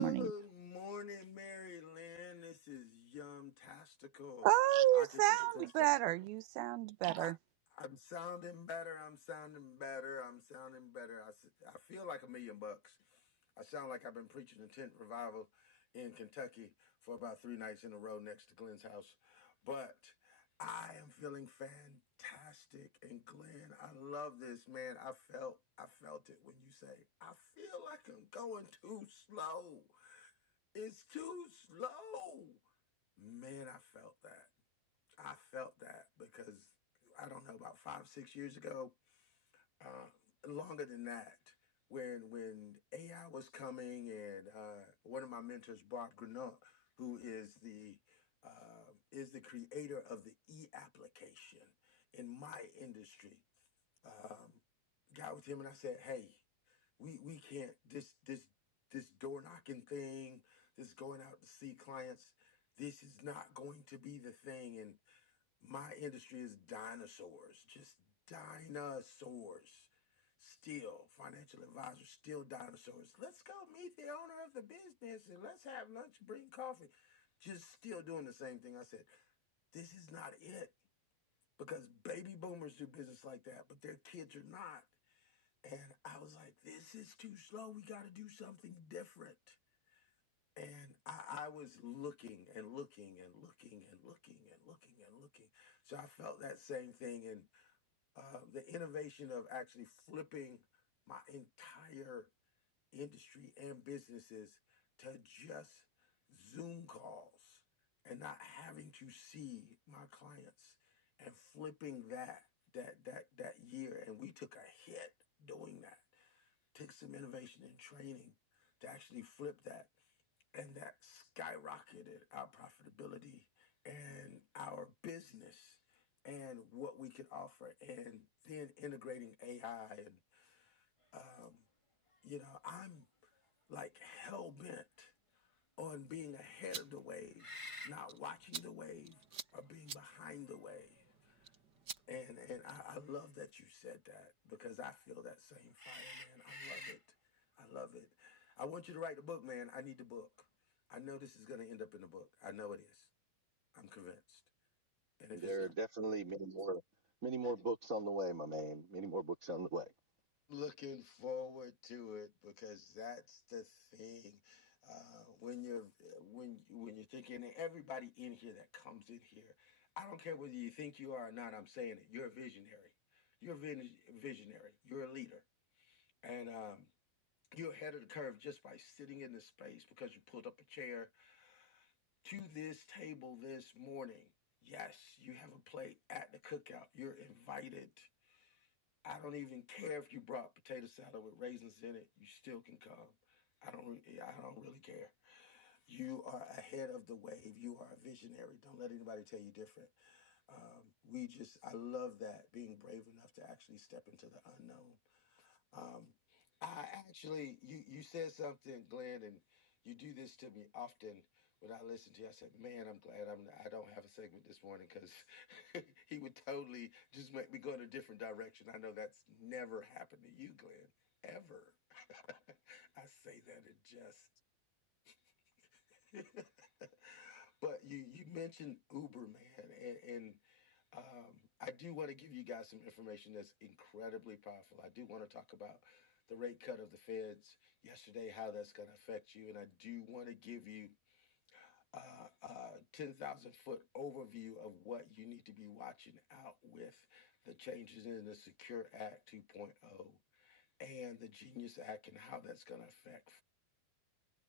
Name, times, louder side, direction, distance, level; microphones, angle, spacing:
voice 1, 0.0-4.5 4.9-6.0 7.2-7.4 7.8-11.3 11.6-12.9 13.6-15.5 15.9-16.7 17.1-30.3 30.8-32.6 33.2-34.4 35.2-36.6 37.1-38.9 39.8-40.1 40.4-41.4 41.9-46.6 47.0-48.0 48.4-51.7 52.1-53.4 54.0-54.5 55.1-56.3 57.0-58.4 58.9-60.4 60.8-62.2 62.8-65.0 65.6-67.9 68.3-69.8 70.4-76.9 77.4-79.0 79.7-80.7 81.6-84.8 85.6-89.3 90.6-95.3 95.6-97.5 98.2-100.6 101.1-102.2 102.9-104.5 105.0-105.8 106.4-107.3 108.1-110.5 111.2-112.4 112.7-115.1 115.4-116.0 116.8-118.3 118.8-119.8 120.5-123.4 123.9-125.7 126.3-130.2 131.1-131.5 132.2-133.0 133.7-135.1 135.8-137.5 137.9-139.2 139.5-140.9 142.1-147.0 147.6-150.3 150.9-152.9 153.8-154.2 155.2-155.7 160.5-164.6 164.9-169.5 170.0-172.9 173.4-175.4 176.2-176.9 177.5-181.6 182.3-184.2 184.7-188.1 189.0-193.1 193.6-199.9 200.1-200.2 200.5-204.9 205.7-206.1 206.6-209.4 209.9-211.2 211.6-220.9 221.2-221.7 221.9-222.4 222.7-224.1 226.1-226.5 227.0-230.3 230.9-231.3 231.6-236.0 236.3-237.5 237.8-240.9 241.5-250.2 250.8-253.4, left 7 dB, 70° left, 4.4 m, -48 dB
voice 2, 4.4-7.3, right 16 dB, 85° right, 2.6 m, -30 dB
sound 1, 132.1-132.2 132.7-132.9 137.3-138.0 139.2-139.3 140.3-141.1 143.0-143.2 145.8-147.0, left 2 dB, 15° left, 1.2 m, -49 dB
sound 2, 136.4-143.0, right 5 dB, 40° right, 1.8 m, -52 dB
voice 3, 155.3-156.8 157.2-159.9, right 2 dB, 25° right, 3.2 m, -39 dB
omnidirectional pair, 4.3 m